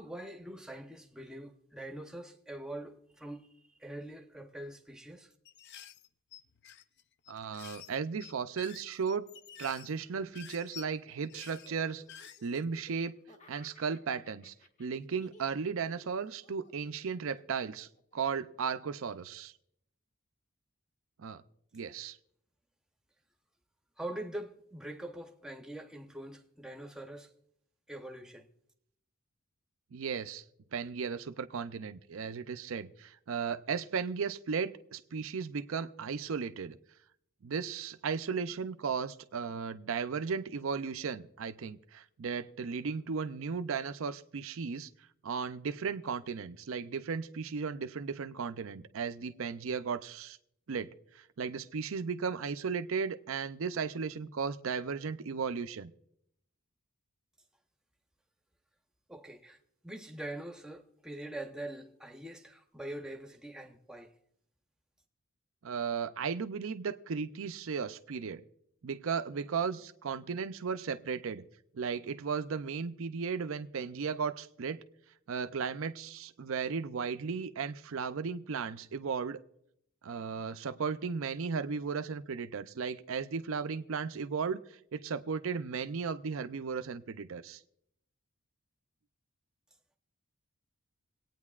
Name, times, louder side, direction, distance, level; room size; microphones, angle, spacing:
voice 1, 0.0-5.3 24.0-27.3 27.9-28.5 59.1-64.1, right 1 dB, 5° right, 0.8 m, -44 dB
sound 1, 5.4-12.6, left 10 dB, 55° left, 0.4 m, -51 dB
voice 2, 7.3-9.3 9.6-13.2 13.5-14.5 14.8-19.5 21.2-21.4 21.7-22.2 29.9-30.4 30.7-36.8 37.4-44.9 45.2-50.4 50.7-55.9 65.6-68.4 68.8-71.4 71.7-74.8 75.3-79.4 80.0-84.6 84.9-87.6, right 5 dB, 70° right, 0.5 m, -35 dB
Laughter, 10.3-18.7, equal, 35° left, 1.0 m, -59 dB
27.0 x 9.1 x 2.4 m
head